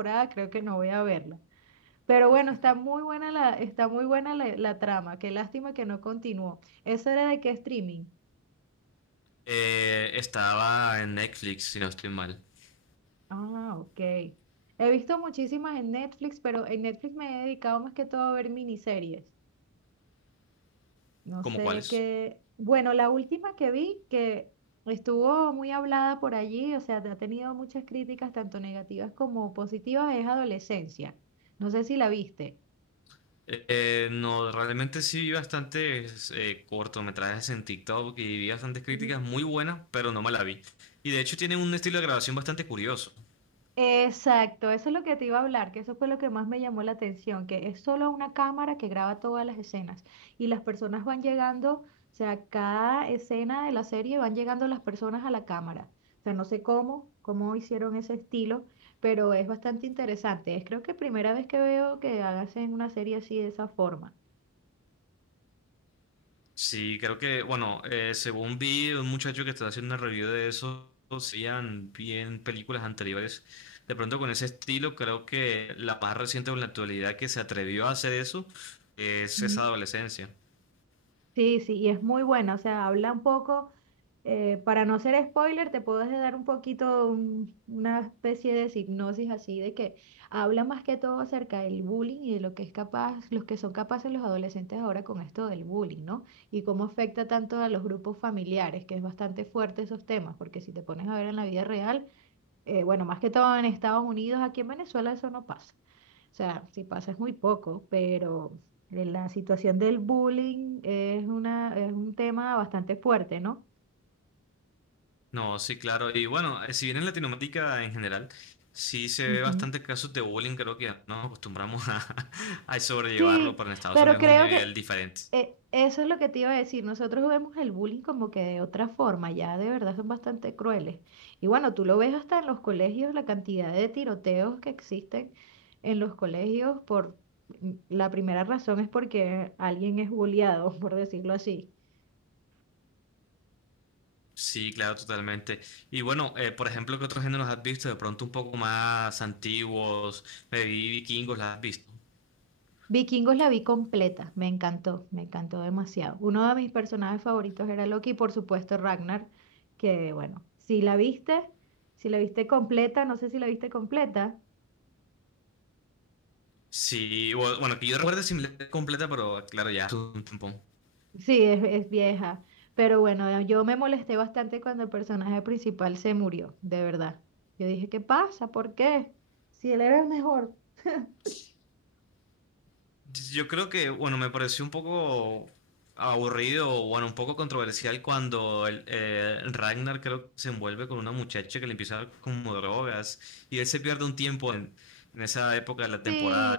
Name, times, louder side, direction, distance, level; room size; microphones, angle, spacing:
voice 1, 0.0-1.4 2.1-6.6 6.9-8.1 13.3-14.3 14.8-19.2 21.3-22.3 22.6-24.4 24.9-31.1 31.6-32.5 38.9-39.1 43.8-50.0 50.4-51.8 52.2-55.9 56.3-58.6 59.0-64.1 79.4-79.6 81.4-83.7 84.2-89.9 90.3-96.3 96.5-102.1 102.7-105.6 106.4-108.6 108.9-113.6 119.3-119.7 123.2-123.6 123.9-124.7 125.3-125.5 125.7-135.3 135.8-137.1 137.6-141.7 152.9-159.3 159.8-160.4 160.7-161.5 162.0-164.4 171.1-172.4 172.8-177.2 177.6-179.1 179.6-180.5 180.8-181.4 196.1-196.5, right 7 dB, 85° right, 0.5 m, -28 dB
voice 2, 9.5-12.4 21.4-22.0 33.5-43.1 66.6-80.3 115.3-125.3 144.4-152.0 166.7-170.6 181.3-181.4 183.1-185.5 186.0-196.5, left 5 dB, 60° left, 0.7 m, -31 dB
17.0 x 7.8 x 2.7 m
head